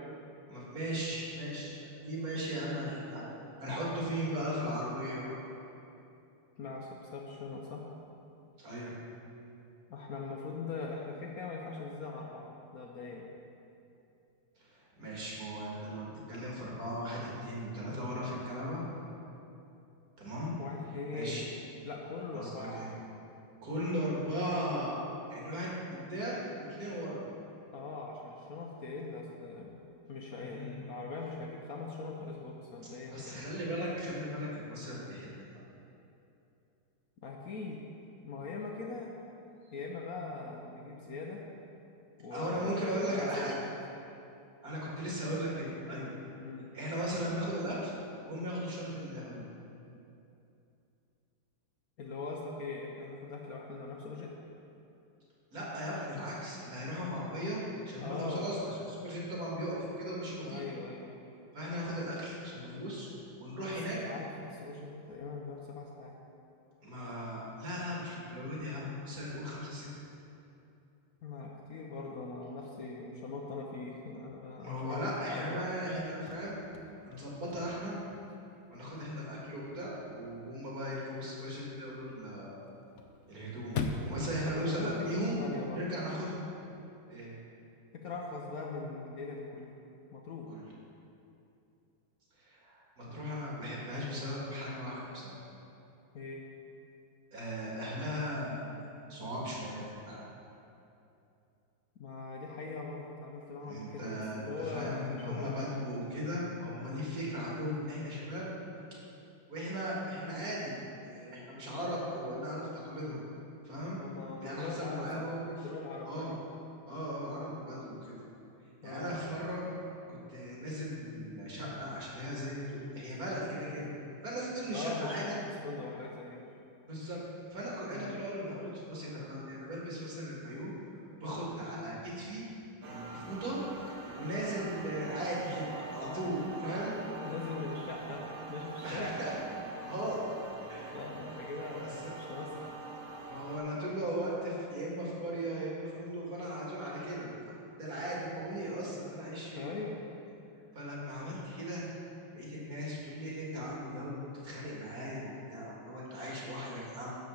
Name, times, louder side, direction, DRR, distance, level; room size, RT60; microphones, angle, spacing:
voice 1, 0.5-1.7 2.0-3.3 3.6-5.4 8.6-8.9 14.6-18.8 20.2-20.5 21.1-21.4 22.3-22.9 23.6-25.0 25.3-27.2 30.3-30.9 33.1-35.3 42.3-43.5 44.6-46.1 46.7-47.9 48.2-49.5 55.5-60.6 61.5-63.1 63.4-64.0 66.8-69.9 74.6-76.6 77.1-78.0 78.7-82.6 83.3-83.8 84.0-85.4 85.7-86.4 87.1-87.4 90.5-90.7 92.4-95.4 97.3-98.7 99.1-100.2 103.6-108.5 109.5-113.2 113.6-114.0 114.4-115.6 116.0-116.4 116.9-118.2 118.8-119.6 120.1-123.9 124.2-125.4 126.8-127.2 127.5-130.7 131.2-132.5 132.8-133.6 134.1-136.9 138.8-139.4 139.9-140.2 140.7-140.9 141.8-142.1 143.2-147.3 147.8-149.7 150.7-151.9 152.3-157.2, equal, 50° right, -5 dB, 2.4 m, -37 dB
voice 2, 6.6-7.9 9.9-13.3 20.6-21.5 21.8-22.8 27.7-29.7 30.0-33.4 37.2-37.8 38.2-39.1 39.7-41.4 42.2-43.6 46.4-46.7 52.0-54.3 58.0-58.5 60.4-61.1 64.1-66.2 71.2-75.7 84.5-85.8 88.0-89.7 90.1-90.6 96.1-96.4 102.0-105.6 114.0-116.4 118.8-119.1 124.7-126.4 127.9-128.2 137.2-139.2 140.9-142.5 149.5-150.0, left 3 dB, 60° left, -1 dB, 1.0 m, -41 dB
Chirp tweet / Car / Slam, 75.9-85.9, left 4 dB, 75° left, 0.6 m, -44 dB
sound 1, 132.8-143.6, right 3 dB, 80° right, 1.7 m, -43 dB
11.5 x 4.0 x 7.1 m, 2.8 s
omnidirectional pair, 2.1 m